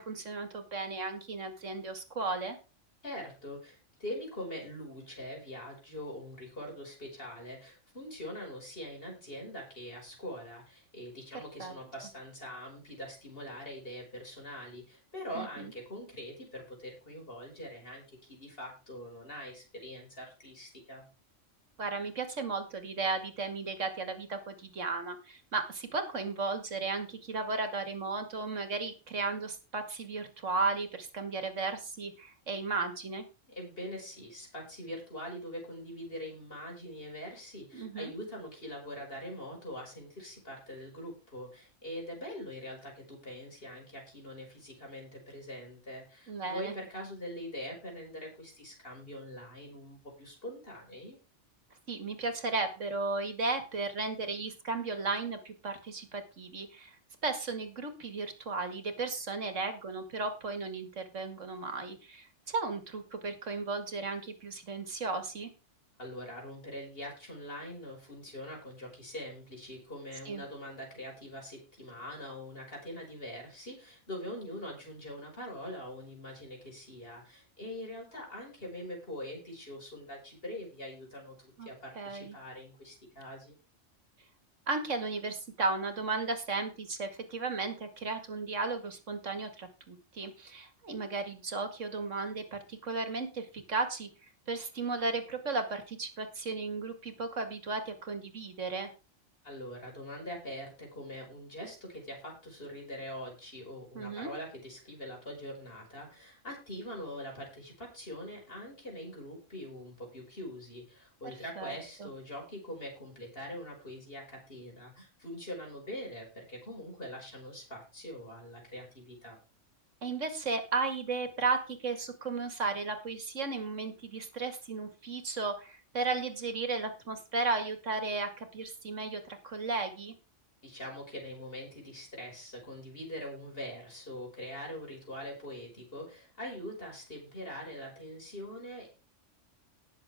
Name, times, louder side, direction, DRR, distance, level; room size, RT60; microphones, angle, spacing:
voice 1, 0.0-2.6 11.6-11.7 15.3-15.7 21.8-33.2 37.7-38.1 46.3-46.7 51.9-57.0 57.2-65.5 70.3-70.4 81.6-81.7 82.0-82.4 84.7-94.1 94.5-98.9 103.9-104.3 111.2-111.7 112.0-112.1 120.0-130.1, right 3 dB, 80° right, 7 dB, 2.4 m, -35 dB
voice 2, 3.0-21.0 33.5-51.2 66.0-83.5 99.4-119.4 130.6-138.9, equal, 50° left, 0 dB, 6.0 m, -43 dB
19.0 x 7.1 x 3.6 m, 0.33 s
omnidirectional pair, 1.3 m